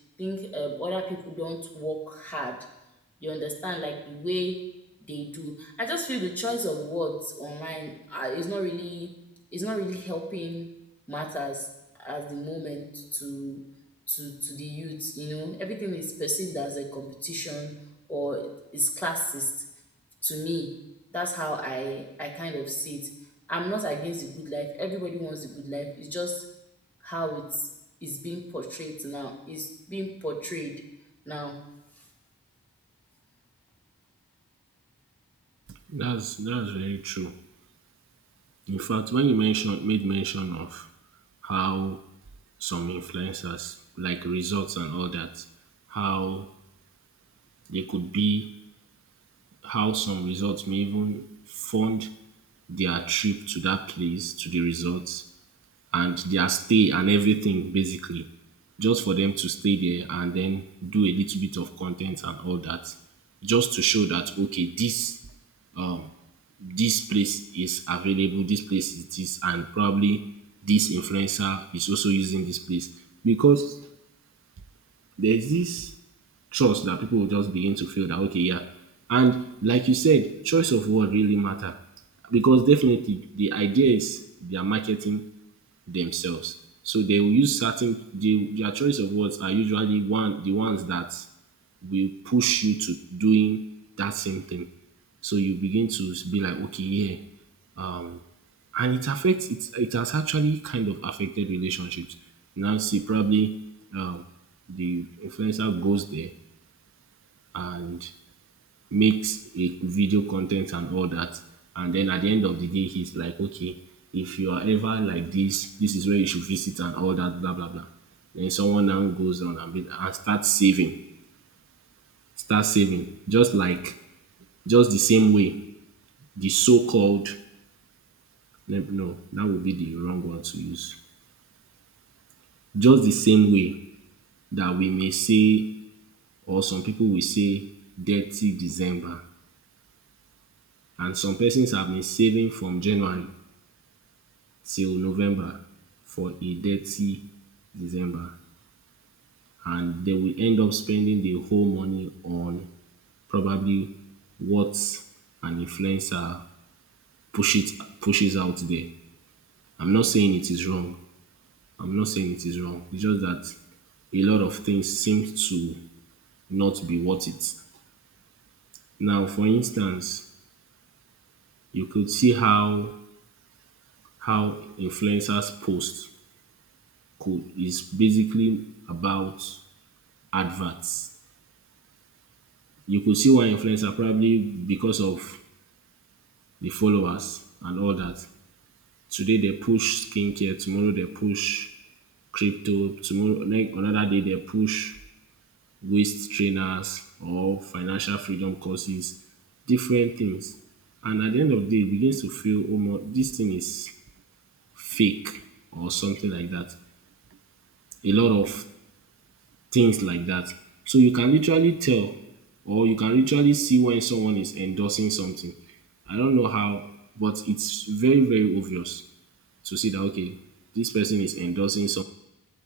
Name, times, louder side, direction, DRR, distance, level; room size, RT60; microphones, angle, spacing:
voice 1, 0.2-2.6 3.2-4.6 5.0-9.1 9.5-10.7 11.1-11.7 12.0-13.6 14.1-17.8 18.1-19.5 20.2-20.7 21.1-23.1 23.5-26.4 27.0-27.7 28.0-30.7 31.3-31.6, equal, 10° left, 1 dB, 1.9 m, -32 dB
voice 2, 35.9-37.4 38.7-40.9 41.4-42.0 42.6-45.4 45.9-46.5 47.7-48.5 49.6-52.1 52.7-55.2 55.9-58.2 58.8-62.9 63.4-65.2 65.8-66.1 66.6-70.3 70.6-72.9 73.2-73.8 75.2-75.9 76.5-78.7 79.1-81.8 82.2-85.3 85.9-86.6 86.8-91.3 91.8-93.6 94.0-94.7 95.2-97.2 97.8-98.2 98.7-102.1 102.6-103.6 103.9-104.2 104.7-106.3 107.5-108.1 108.9-111.4 111.8-113.8 114.1-117.9 118.3-120.9 122.5-124.0 124.7-125.6 126.4-127.4 128.7-131.0 132.7-133.8 134.5-135.7 136.5-137.7 138.0-139.2 141.0-143.3 144.7-145.6 146.2-147.3 147.7-148.3 149.6-152.7 153.3-153.9 154.4-155.0 155.4-156.4 157.3-158.9 159.8-161.0 161.8-163.5 164.1-165.8 166.5-167.5 169.0-170.2 171.7-173.0 174.2-176.1 177.2-179.6 180.3-181.1 182.9-185.4 186.6-188.3 189.1-191.7 192.3-194.9 195.8-199.1 199.7-200.5 201.0-203.9 204.8-205.4 205.7-206.7 208.0-208.6 209.7-210.5 210.9-212.2 212.7-215.5 216.1-216.9 217.2-219.0 219.6-220.4 220.7-222.0, right 5 dB, 60° right, 10 dB, 0.5 m, -24 dB
20.5 x 8.2 x 4.9 m, 0.93 s
head